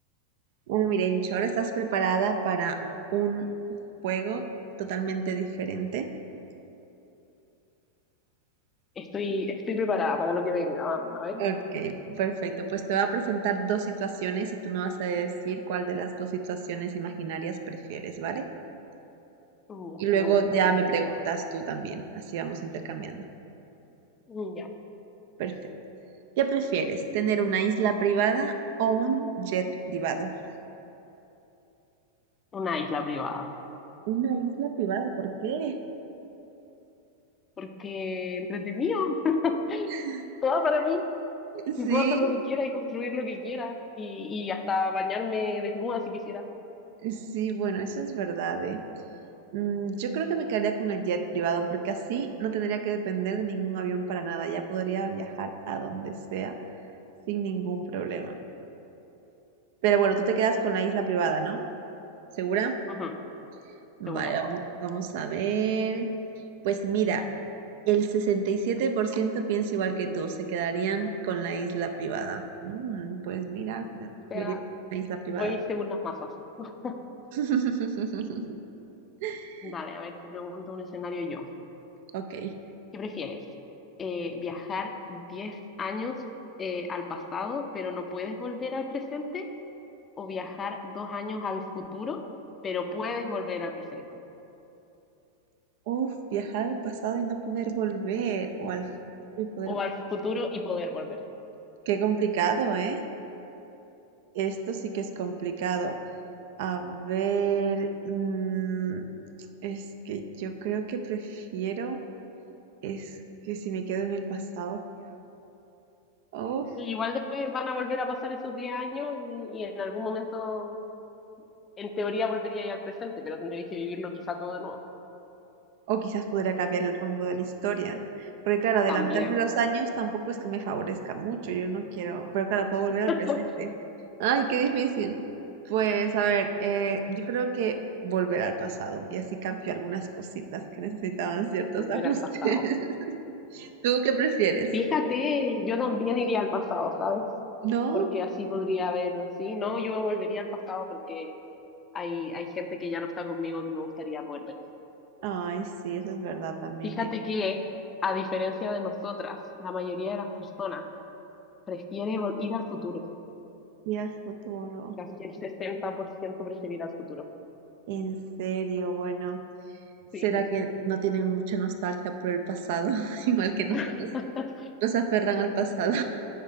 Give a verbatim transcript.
Uh, mira, Incho, ahora estás preparada para un juego totalmente diferente. Estoy, estoy preparada para lo que venga. Vamos a ver. Ok, perfecto. Pues te voy a presentar dos situaciones y tú me vas a decir cuál de las dos situaciones imaginarias prefieres, ¿vale? Uh, y luego ya me preguntas tú también, así vamos intercambiando. Ya. Perfecto. ¿Qué prefieres, tener una isla privada o un jet privado? Una isla privada. ¿Una isla privada? ¿Por qué? Porque entretenido. Todo para mí. Sí. Puedo hacer lo que quiera y construir lo que quiera. Y, y hasta bañarme desnuda si quisiera. Sí, bueno, eso es verdad, ¿eh? Mm, yo creo que me quedaría con el jet privado, porque así no tendría que depender de ningún avión para nada. Ya podría viajar a donde sea sin ningún problema. Pero bueno, tú te quedas con la isla privada, ¿no? ¿Segura? Uh-huh. Vale, vamos a ver. Pues mira, el sesenta y siete por ciento piensa igual que tú, se quedarían con la isla privada. Mm, pues mira, la isla privada. Hoy hicimos unas masas. Vale, a ver, te pregunto un escenario yo. Ok. ¿Qué prefieres? Eh, ¿Viajar diez años eh, al pasado, pero no puedes volver al presente? ¿O viajar dos años al futuro, pero puedes volver al presente? Uf, viajar al pasado y no poder volver. O al, poder... o al futuro y poder volver. Qué complicado, ¿eh? Esto sí que es complicado. A ver... Mmm, es que yo creo que prefiero... Es que si me quedo en el pasado... Oh. Igual después van a volver a pasar esos diez años y en algún momento... En teoría volvería al presente, pero tendréis que vivirlo quizá todo de nuevo. O quizás podría cambiar el rumbo de la historia. Porque claro, adelantarme los años tampoco es que me favorezca mucho. Yo no quiero... Pero claro, puedo volver al presente. Ay, qué difícil. Pues a ver, eh, yo creo que volver al pasado. Y así cambio algunas cositas que necesitaban ciertos ajustes. ¿Tú qué prefieres? Fíjate, yo también iría al pasado, ¿sabes? ¿No? Porque así podría haber... Sí, no, yo volvería al pasado porque hay, hay gente que ya no está conmigo que me gustaría volver. Ay, sí, eso es verdad también. Fíjate que, a diferencia de nosotras, la mayoría de las personas prefiere ir al futuro. Ir al futuro. Casi el sesenta por ciento prefiere ir al futuro. En serio, bueno. Sí. ¿Será que no tienen mucha nostalgia por el pasado? Igual que nosotros. Nos aferran al pasado.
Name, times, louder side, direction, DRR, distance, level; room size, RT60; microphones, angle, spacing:
voice 1, 0.7-2.8 3.1-3.8 4.0-4.5 4.8-6.1 11.4-18.5 20.0-23.2 25.4-25.5 26.4-28.5 28.8-30.3 34.0-35.8 39.9-40.2 41.5-42.3 47.0-48.8 49.5-56.5 57.3-58.3 59.8-61.6 62.4-62.8 64.0-66.1 66.6-67.2 67.9-74.5 74.9-75.5 77.3-78.6 79.2-79.7 82.1-82.5 95.9-98.9 99.2-99.8 101.9-103.0 104.3-106.0 106.6-109.0 109.6-112.0 112.8-113.2 113.5-114.8 116.3-116.7 125.9-133.7 134.2-135.1 135.7-142.8 143.5-144.7 147.6-148.1 155.2-157.1 163.9-164.9 167.9-169.4 170.2-174.1 174.8-176.0, right 6 dB, 50° right, 7 dB, 0.4 m, -28 dB
voice 2, 9.0-11.4 19.7-20.3 20.7-20.9 24.3-24.7 32.5-33.5 37.6-40.1 40.4-41.1 41.8-46.4 62.9-63.1 64.1-64.3 74.3-74.6 75.3-76.3 76.6-77.0 79.6-81.5 82.9-83.4 84.0-86.2 86.6-89.5 90.2-92.2 92.6-94.0 99.7-101.2 116.8-120.8 121.8-124.8 128.9-129.4 133.1-133.4 141.6-142.6 144.7-147.2 147.9-151.3 151.9-154.5 156.8-157.6 158.0-160.8 161.7-163.1 165.0-167.3 170.1-170.4 173.7-174.7, left 4 dB, 20° left, 5 dB, 0.5 m, -31 dB
9.9 x 4.5 x 3.4 m, 2.9 s
figure-of-eight pair, 90°, 0 cm